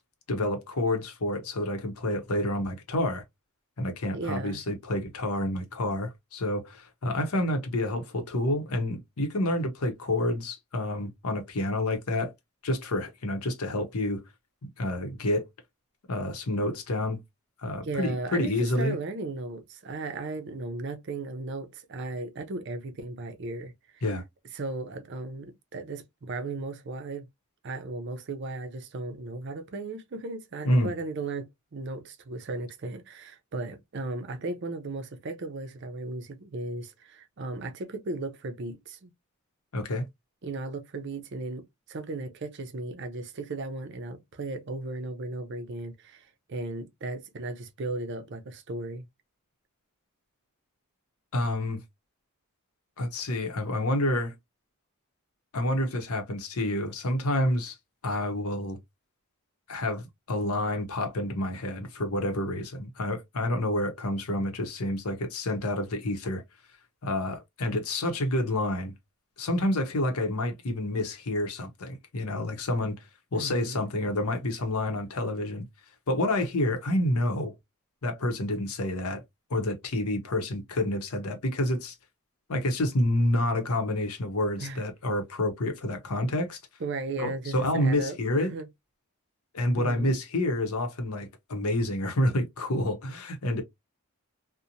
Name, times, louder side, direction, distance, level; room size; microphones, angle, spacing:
voice 1, 0.3-3.2 3.8-12.3 12.6-14.2 14.8-15.5 16.1-17.2 17.6-19.0 24.0-24.2 30.6-30.9 39.7-40.1 51.3-51.8 53.0-54.3 55.5-57.8 58.0-58.8 59.7-66.4 67.0-68.9 69.4-73.0 73.3-75.6 76.1-77.5 78.0-79.2 79.5-81.9 82.5-86.6 87.2-88.5 89.5-93.6, left 1 dB, 80° left, 0.8 m, -28 dB
voice 2, 4.1-4.6 17.8-24.0 24.5-27.3 27.6-39.1 40.4-41.6 41.9-49.0 73.4-73.9 84.6-84.8 86.8-88.7 89.8-90.1, right 2 dB, 50° right, 0.5 m, -36 dB
2.8 x 2.1 x 2.5 m
head